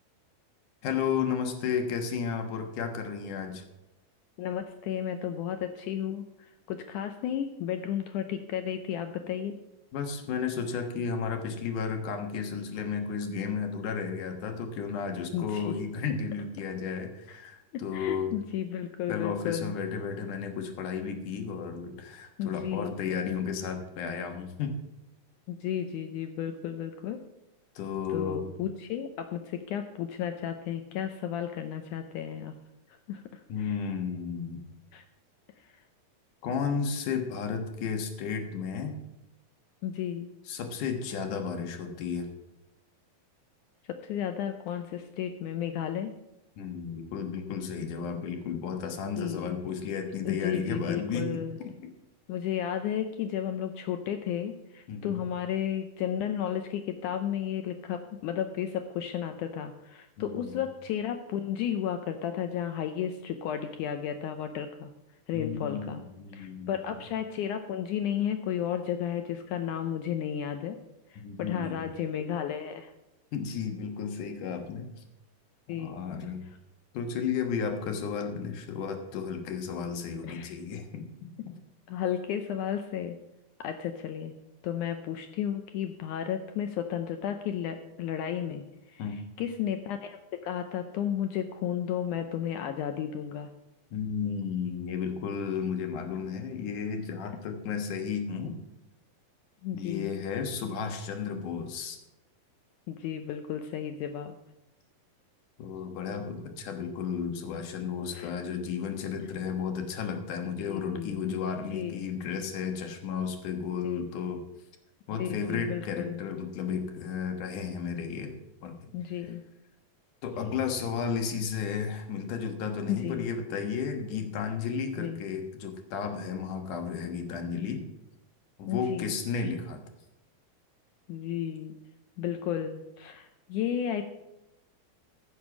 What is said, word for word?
Hello, नमस्ते। कैसी हैं आप और क्या कर रही हैं आज? नमस्ते। मैं तो बहुत अच्छी हूँ। कुछ खास नहीं, बेडरूम थोड़ा ठीक कर रही थी। आप बताइए। बस मैंने सोचा कि हमारा पिछली बार काम के सिलसिले में क्विज गेम अधूरा रह गया था, तो क्यों ना आज उसको ही जी। कंटिन्यू किया जाए। तो जी बिल्कुल कल ऑफिस बिल्कुल। में बैठे बैठे मैंने कुछ पढ़ाई भी की और थोड़ा जी और तैयारियों के साथ मैं आया हूँ। जी जी जी बिल्कुल बिल्कुल। तो तो पूछिए, आप मुझसे क्या पूछना चाहते हैं, क्या सवाल करना चाहते हैं आप? हम्म कौन से भारत के स्टेट में जी। सबसे ज्यादा बारिश होती है? सबसे ज्यादा कौन से स्टेट में? मेघालय। हम्म, बिल्कुल बिल्कुल सही जवाब। बिल्कुल, बहुत आसान सा सवाल जी पूछ लिया इतनी जी तैयारी के जी बाद भी। बिल्कुल। मुझे याद है कि जब हम लोग छोटे थे तो हम्म, हमारे जनरल नॉलेज की किताब में ये लिखा, मतलब ये सब क्वेश्चन आता था। तो उस हम्म, वक्त चेरा पूंजी हुआ करता था जहाँ हाईएस्ट रिकॉर्ड किया गया था वाटर का, रेनफॉल का। पर अब हम्म, शायद चेरा पूंजी नहीं है, कोई और जगह है जिसका नाम मुझे नहीं याद है। बट हाँ, हम्म। राज्य मेघालय है। जी, बिल्कुल सही कहा आपने। जी। और तो चलिए, अभी आपका सवाल। मैंने शुरुआत तो हल्के सवाल से ही होनी चाहिए। हल्के सवाल से। अच्छा चलिए, तो मैं पूछती हूँ कि भारत में स्वतंत्रता की ल- लड़ाई में किस नेता ने हमसे कहा था, तुम मुझे खून दो मैं तुम्हें आजादी दूंगा? हम्म, ये बिल्कुल मुझे मालूम है। ये जहां तक मैं सही हूँ, जी ये है सुभाष चंद्र बोस। जी बिल्कुल सही जवाब। तो बड़ा अच्छा, बिल्कुल सुभाष चंद्र बोस का जो जीवन चरित्र है बहुत अच्छा लगता है मुझे। और उनकी वो जो आर्मी जी की ड्रेस है, चश्मा उस पे जी गोल, तो बहुत जी जी फेवरेट बिल्कुल। कैरेक्टर, मतलब एक अ, रहे हैं मेरे ये। जी तो अगला सवाल इसी से मिलता जुलता तो नहीं, जी पर ये बताइए, गीतांजलि जी करके एक जो किताब है, महाकाव्य है गीतांजलि, वो जी किसने लिखा था? जी बिल्कुल। ये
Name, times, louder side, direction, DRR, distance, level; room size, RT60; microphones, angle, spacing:
voice 1, 0.8-3.6 9.9-18.3 19.1-24.8 27.8-28.5 33.5-34.6 36.4-39.0 40.5-42.3 46.6-51.4 54.9-55.2 60.2-60.5 65.3-66.7 71.2-71.8 73.3-74.9 75.7-76.4 76.9-81.1 89.0-89.2 93.9-98.6 99.7-102.0 105.6-114.4 115.1-118.3 118.6-118.7 120.2-127.8 128.6-129.8, left 6 dB, 65° left, 5 dB, 2.6 m, -33 dB
voice 2, 4.4-9.5 15.3-15.8 17.3-17.4 17.7-19.8 22.4-23.0 25.5-27.2 28.1-32.5 32.9-33.7 34.9-35.1 35.6-35.8 39.8-40.3 43.8-46.1 49.2-49.6 50.2-51.6 52.3-64.9 65.3-66.0 66.3-70.8 71.1-72.9 75.7-76.0 76.4-76.6 80.2-80.5 81.9-83.2 83.6-84.3 84.6-93.5 99.6-100.1 102.9-104.4 108.1-108.4 110.5-111.2 111.7-112.0 113.8-114.1 115.1-116.2 118.9-119.4 122.9-123.2 125.0-125.2 128.7-129.1 131.1-131.8 132.2-134.0, left 9 dB, 80° left, 7 dB, 1.8 m, -33 dB
15.0 x 6.3 x 6.0 m, 0.90 s
omnidirectional pair, 4.2 m